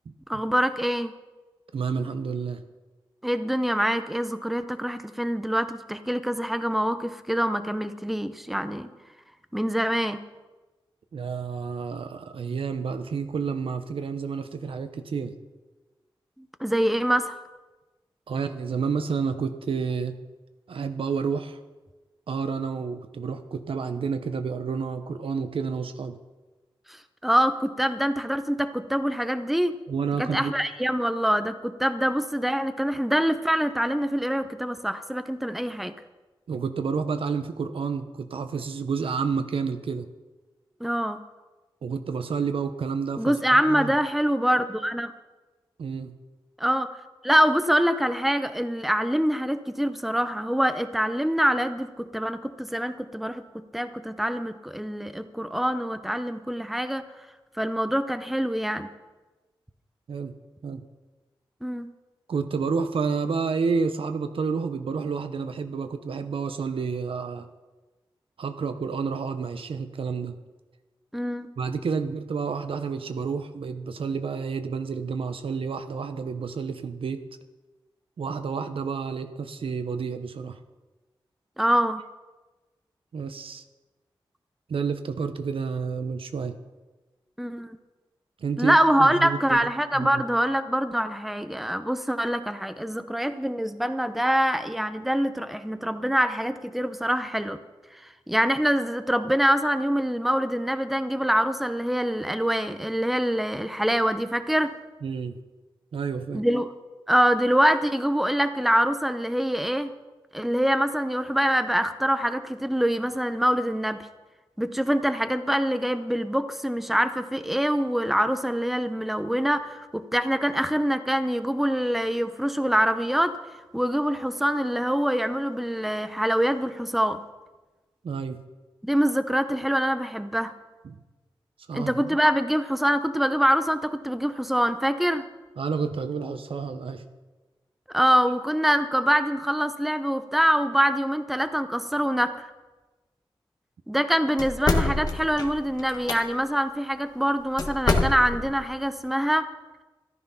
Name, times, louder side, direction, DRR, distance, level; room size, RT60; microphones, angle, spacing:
voice 1, 0.3-1.1 3.2-8.9 9.5-10.2 16.4-17.3 26.9-29.8 30.2-35.9 40.8-41.2 43.2-45.1 46.6-46.9 47.2-53.4 53.7-57.0 57.6-58.9 61.6-61.9 71.1-71.5 81.6-82.0 87.4-87.8 88.6-97.6 97.9-104.7 106.3-106.7 107.1-109.9 110.3-114.1 114.6-123.4 123.7-127.2 128.8-130.5 131.7-135.3 137.9-142.5 143.9-149.5, equal, ahead, 10 dB, 0.7 m, -25 dB
voice 2, 1.7-2.6 11.1-15.3 18.3-20.2 20.7-21.6 22.3-26.2 29.9-30.5 36.5-40.1 41.8-43.9 45.8-46.1 60.1-60.3 60.6-60.8 62.3-67.5 68.4-70.3 71.6-77.2 78.2-80.6 83.1-83.6 84.7-86.5 88.4-89.6 89.9-90.2 105.0-105.4 105.9-106.4 128.0-128.4 130.8-131.0 131.7-132.0 135.6-137.0, right 5 dB, 85° right, 9 dB, 0.9 m, -30 dB
sound 1, 144.4-146.2 147.6-148.6, left 3 dB, 45° left, 1.4 m, -25 dB
14.0 x 12.0 x 5.7 m, 1.2 s
wide cardioid pair, 120°, 9 cm